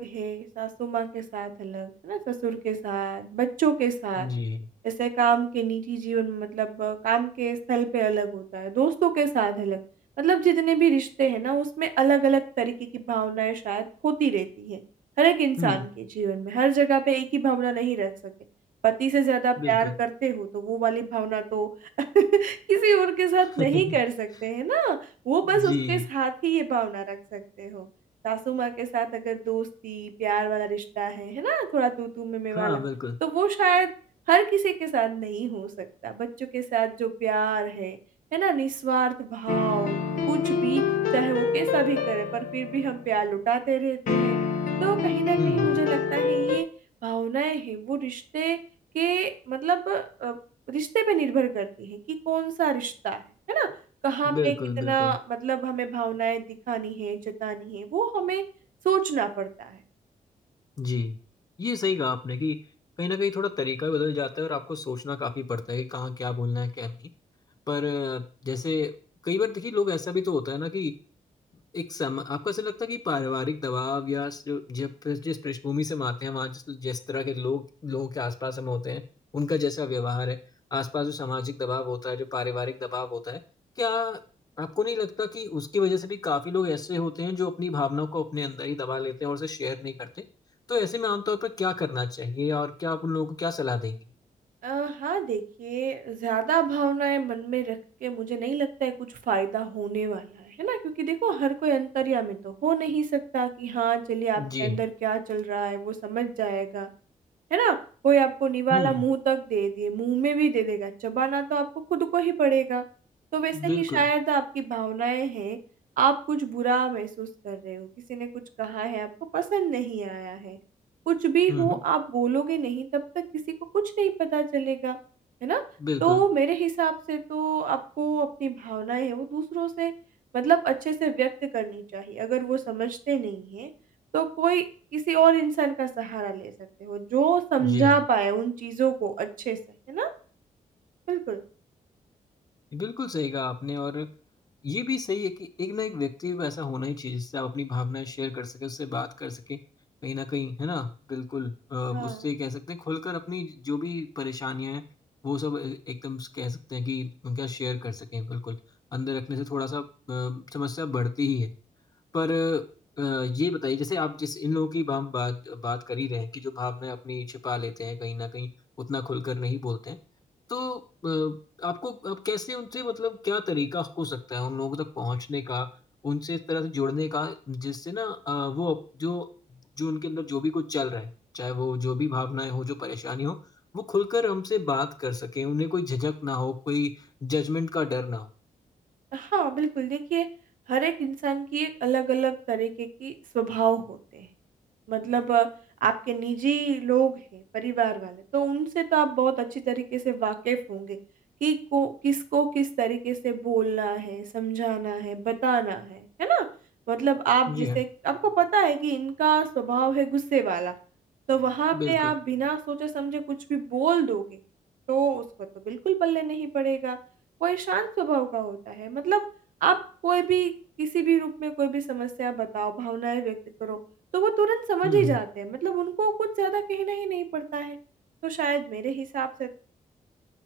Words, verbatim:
है, सासू माँ के साथ अलग, है ना? ससुर के साथ, बच्चों के साथ, जी, जैसे काम के निजी जीवन में मतलब अ, काम के स्थल पे अलग होता है, दोस्तों के साथ अलग, मतलब जितने भी रिश्ते हैं ना उसमें अलग-अलग तरीके की भावनाएँ शायद होती रहती हैं, हर एक हुँ, इंसान के जीवन में, हर जगह पे एक ही भावना नहीं रख सकते। पति से ज़्यादा प्यार बिल्कुल। करते हो तो वो वाली भावना तो किसी और के साथ नहीं कर सकते, है ना? वो बस जी, उसके साथ ही ये भावना रख सकते हो। सासू माँ के साथ अगर दोस्ती, प्यार वाला रिश्ता है, है ना? थोड़ा तू-तू, मैं-मैं हाँ, वाला, बिल्कुल। तो वो शायद हर किसी के साथ नहीं हो सकता। बच्चों के साथ जो प्यार है, है ना? निस्वार्थ भाव, कुछ भी, चाहे वो कैसा भी करे पर फिर भी हम प्यार लुटाते रहते हैं। तो कहीं न कहीं हुँ, मुझे लगता है ये भावनाएँ हैं, वो रिश्ते के मतलब अ, रिश्ते पे निर्भर करती हैं कि कौन-सा रिश्ता है, है ना? कहाँ पे बिल्कुल, कितना बिल्कुल। मतलब हमें भावनाएँ दिखानी है, जतानी है, वो हमें सोचना पड़ता है। जी, ये सही कहा आपने कि कहीं न कहीं थोड़ा तरीका भी बदल जाता है और आपको सोचना काफ़ी पड़ता है कि कहाँ क्या बोलना है, क्या नहीं। पर अ, जैसे कई बार देखिए लोग ऐसा भी तो होता है ना कि एक सम आपको ऐसा लगता है कि पारिवारिक दबाव या स जो जब जिस पृष्ठभूमि से हम आते हैं, वहाँ जिस जिस तरह के लोग लोगों के आस-पास हम होते हैं, उनका जैसा व्यवहार है, आस-पास जो सामाजिक दबाव होता है, जो पारिवारिक दबाव होता है, क्या आपको नहीं लगता कि उसकी वजह से भी काफ़ी लोग ऐसे होते हैं जो अपनी भावनाओं को अपने अंदर ही दबा लेते हैं और उसे शेयर नहीं करते? तो ऐसे में आम तौर पर क्या करना चाहिए और क्या आप उन लोगों को क्या सलाह देंगी? अ, हाँ देखिए, ज़्यादा भावनाएँ मन में रख के मुझे नहीं लगता है कुछ फ़ायदा होने वाला है, है ना? क्योंकि देखो हर कोई अंतर्यामी तो हो नहीं सकता कि हाँ, चलिए आपके जी। अंदर क्या चल रहा है वो समझ जाएगा, है ना? कोई आपको हुँ, निवाला मुँह तक दे दे, मुँह में भी दे देगा, चबाना तो आपको खुद को ही पड़ेगा। तो वैसे ही बिल्कुल। शायद आपकी भावनाएँ हैं, आप कुछ बुरा महसूस कर रहे हो, किसी ने कुछ कहा है, आपको पसंद नहीं आया है। कुछ भी हुँ, हो हुँ। आप बोलोगे नहीं तब तक किसी को कुछ नहीं पता चलेगा, है ना? बिल्कुल। तो मेरे हिसाब से तो आपको अपनी भावनाएँ हैं वो दूसरों से मतलब अच्छे से व्यक्त करनी चाहिए। अगर वो समझते नहीं हैं, तो कोई किसी और इंसान का सहारा ले सकते हो, जो जी। समझा पाए उन चीज़ों को अच्छे से, है ना? बिल्कुल। बिल्कुल सही कहा आपने और ये भी सही है कि एक ना एक व्यक्ति को ऐसा होना ही चाहिए जिससे आप अपनी भावनाएँ शेयर कर सकें, उससे बात कर सकें। कहीं न कहीं, है ना? बिल्कुल अ, हाँ। उससे कह सकते हैं खुलकर अपनी जो भी परेशानियाँ हैं, वो सब ए एकदम स कह सकते हैं कि उनके साथ शेयर कर सकें, बिल्कुल। अंदर रखने से थोड़ा-सा अ, समस्या बढ़ती ही है। पर अ, ये बताइए जैसे आप जिस इन लोगों की हम बात बात कर ही रहे हैं कि जो भावनाएँ अपनी छिपा लेते हैं, कहीं न कहीं उतना खुलकर नहीं बोलते हैं। तो अ, आपको आप कैसे उनसे मतलब क्या तरीका हो सकता है उन लोगों तक पहुँचने का, उनसे इस तरह से जुड़ने का जिससे ना अ, वो जो जो उनके अंदर जो भी कुछ चल रहा है, चाहे वो जो भी भावनाएँ हो, जो परेशानी हो, वो खुलकर हमसे बात कर सकें, उन्हें कोई झिझक ना हो, कोई जजमेंट का डर ना हो? हाँ, बिल्कुल देखिए, हर एक इंसान की एक अलग-अलग तरीके की स्वभाव होते हैं। मतलब अ, आपके निजी लोग हैं, परिवार वाले, तो उनसे तो आप बहुत अच्छी तरीके से वाकिफ़ होंगे कि को किसको किस तरीके से बोलना है, समझाना है, बताना है, है ना? मतलब आप जी हाँ, जैसे आपको पता है कि इनका स्वभाव है गुस्से वाला, तो वहाँ पे बिल्कुल। आप बिना सोचे-समझे कुछ भी बोल दोगे, तो उसको तो बिल्कुल पल्ले नहीं पड़ेगा। कोई शांत स्वभाव का होता है, मतलब आप कोई भी किसी भी रूप में कोई भी समस्या बताओ, भावनाएँ व्यक्त करो, तो वो तुरंत समझ हुँ, ही हुँ। जाते हैं, मतलब उनको कुछ ज़्यादा कहना ही नहीं पड़ता है। तो शायद मेरे हिसाब से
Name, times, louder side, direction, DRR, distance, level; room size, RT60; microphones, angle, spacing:
voice 1, 0.0-4.3 4.8-9.8 10.2-14.8 15.2-18.1 18.8-21.7 22.0-25.0 25.3-27.9 28.2-32.8 33.2-33.9 34.3-38.0 38.3-40.0 40.3-40.8 41.1-44.4 44.8-46.7 47.0-48.6 48.9-50.4 50.7-53.2 53.5-53.7 54.0-58.4 58.8-59.8 94.6-106.9 107.5-107.8 108.0-112.8 113.3-115.6 116.0-118.3 118.6-120.6 121.1-123.2 123.7-125.0 125.4-125.6 126.0-129.9 130.3-133.7 134.1-134.6 134.9-136.5 136.8-139.6 139.9-140.1 141.1-141.4 151.9-152.2 189.1-190.3 190.7-194.3 194.9-195.5 195.8-201.0 201.4-206.5 206.9-210.7 211.3-214.4 214.9-215.2 215.6-217.0 217.4-219.2 219.6-220.5 220.8-223.8 224.1-227.8 228.2-229.5, right 7 dB, 80° right, 8 dB, 0.7 m, -26 dB
voice 2, 4.2-4.7 15.6-15.8 19.6-19.9 23.6-24.0 25.5-26.0 32.5-33.2 45.4-45.8 54.2-55.1 60.8-61.2 61.6-62.6 63.0-66.9 67.7-68.9 69.2-70.9 71.7-79.0 79.3-80.4 80.7-83.4 83.8-84.2 84.6-90.2 90.7-94.0 104.4-104.8 108.7-109.0 113.5-114.0 121.5-121.8 125.8-126.2 137.6-137.9 142.7-144.1 144.6-149.6 150.0-154.8 155.2-158.6 158.9-161.5 162.1-162.6 163.0-168.5 168.8-170.0 170.5-175.7 176.0-179.3 179.8-183.4 183.7-188.3 207.5-207.8 211.7-212.1 224.8-225.1, left 4 dB, 30° left, 11 dB, 0.4 m, -30 dB
sound 1, 39.5-43.2 44.1-46.6, left 6 dB, 75° left, 0.8 m, -26 dB
7.4 x 5.5 x 2.9 m, 0.41 s
wide cardioid pair, 160°, 14 cm